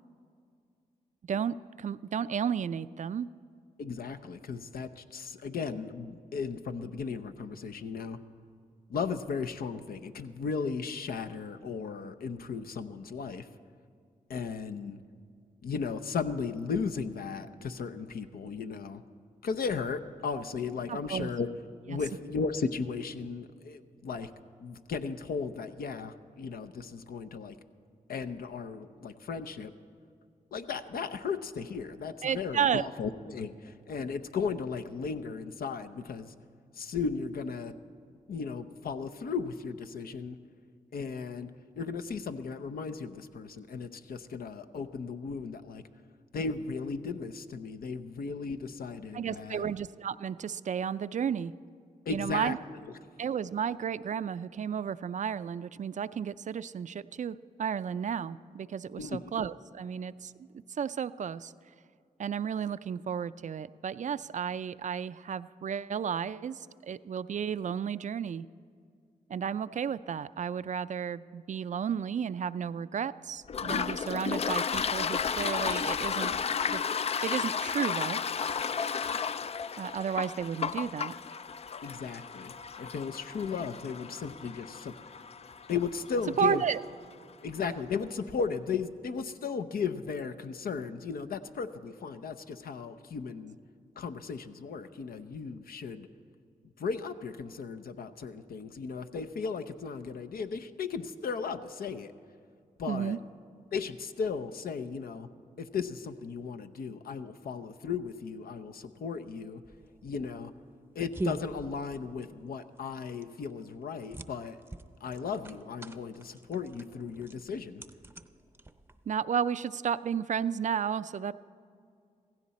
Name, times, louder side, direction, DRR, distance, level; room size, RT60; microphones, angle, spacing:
voice 1, 1.3-3.3 20.9-21.3 21.9-22.0 32.2-32.8 49.1-51.5 52.1-52.6 53.2-60.3 60.8-61.5 62.2-68.5 69.3-76.4 76.7-76.8 77.2-78.2 79.8-81.1 86.4-86.8 102.9-103.2 119.1-121.3, right 7 dB, 55° right, 15 dB, 0.4 m, -33 dB
voice 2, 3.8-8.2 8.9-13.5 14.3-15.0 15.6-19.0 19.4-21.5 21.9-24.3 24.6-27.6 28.1-29.7 30.5-36.3 36.7-37.7 38.3-40.4 40.9-45.8 46.3-49.7 52.1-52.5 59.0-59.3 81.8-84.9 85.7-86.6 87.4-93.6 94.0-96.1 96.8-102.1 102.8-103.2 103.7-105.3 105.6-109.6 110.0-110.5 110.9-114.6 115.0-117.8, left 5 dB, 75° left, 10 dB, 0.7 m, -36 dB
Toilet flush, 73.5-86.9, left 6 dB, 45° left, 0.3 m, -33 dB
sound 1, 109.6-119.2, right 2 dB, 15° right, 0.6 m, -43 dB
16.0 x 15.5 x 4.2 m, 2.3 s
cardioid pair, 50°, 15 cm